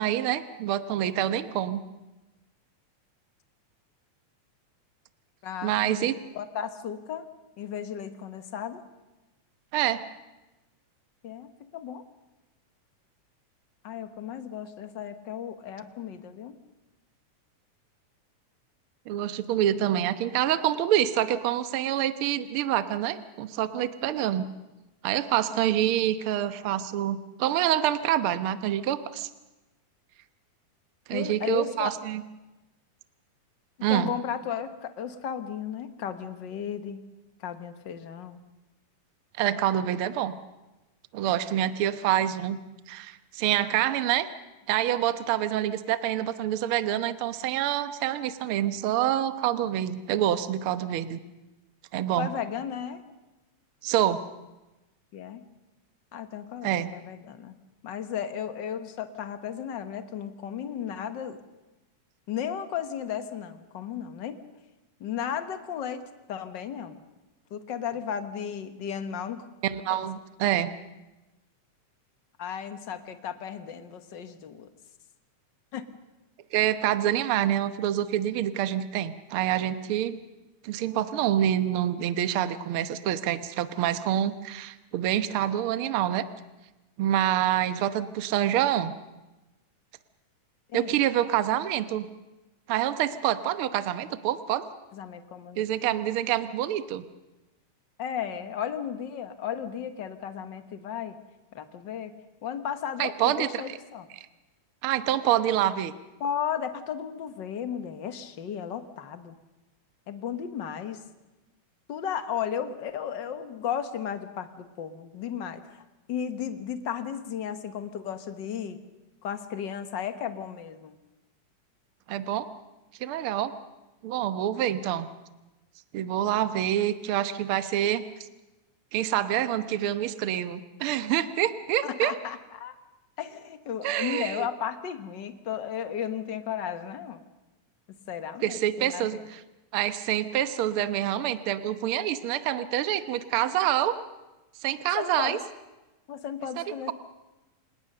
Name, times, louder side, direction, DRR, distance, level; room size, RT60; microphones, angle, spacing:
voice 1, 0.0-1.8 5.6-6.1 9.7-10.0 19.1-24.5 25.0-29.3 31.1-32.2 33.8-34.1 39.4-40.3 41.1-42.6 42.9-44.3 44.7-51.2 51.9-52.3 53.8-54.2 56.6-56.9 69.6-70.7 76.5-80.2 80.6-86.2 87.0-88.9 90.7-92.1 92.7-94.6 95.6-97.0 103.0-103.6 104.2-104.3 104.8-105.9 122.1-122.5 123.0-123.5 124.0-125.1 125.9-128.0 128.9-132.1 133.8-134.5 138.4-139.4 139.7-144.0 144.6-145.4 146.6-146.9, right 12 dB, 65° right, 11 dB, 1.5 m, -26 dB
voice 2, 5.4-7.2 7.6-8.8 11.2-12.0 13.8-16.5 31.1-31.9 33.9-37.0 37.4-38.4 52.1-53.0 55.1-55.4 56.1-57.5 57.8-61.4 62.3-64.4 65.0-66.0 66.3-67.0 67.5-69.4 72.4-74.7 75.7-75.8 90.7-90.9 94.9-95.6 98.0-101.2 101.5-102.1 102.4-104.1 106.2-109.3 110.1-111.0 111.9-118.8 119.2-120.9 131.8-132.7 133.2-137.2 138.1-139.2 144.9-145.4 146.1-146.9, left 8 dB, 55° left, 9 dB, 1.3 m, -34 dB
26.5 x 19.5 x 6.7 m, 1.0 s
omnidirectional pair, 3.6 m